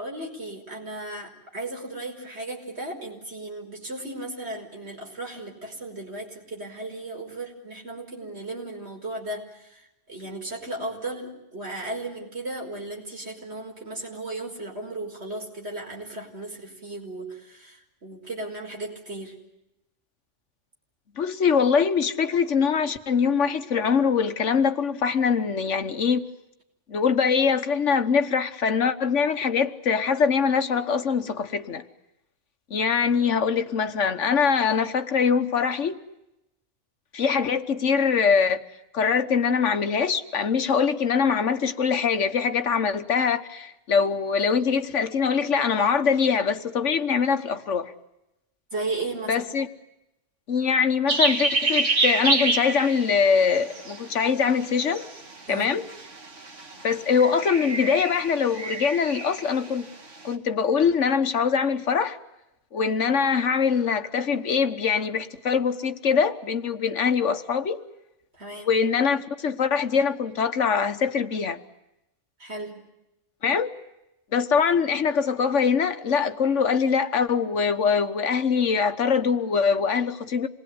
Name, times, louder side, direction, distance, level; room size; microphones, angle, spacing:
voice 1, 0.0-19.4 48.7-49.4 55.5-55.7 68.4-68.7 72.4-72.8, right 2 dB, 65° right, 5.6 m, -35 dB
voice 2, 21.2-26.2 26.9-31.8 32.7-36.0 37.1-38.6 38.9-47.9 49.3-49.7 50.5-55.1 55.5-55.9 56.8-59.9 60.2-62.2 62.7-67.8 68.6-71.6 73.4-73.7 74.3-80.5, left 6 dB, 85° left, 1.6 m, -23 dB
sound 1, 51.1-59.7, right 2 dB, 85° right, 2.5 m, -27 dB
27.5 x 20.5 x 9.6 m
omnidirectional pair, 1.2 m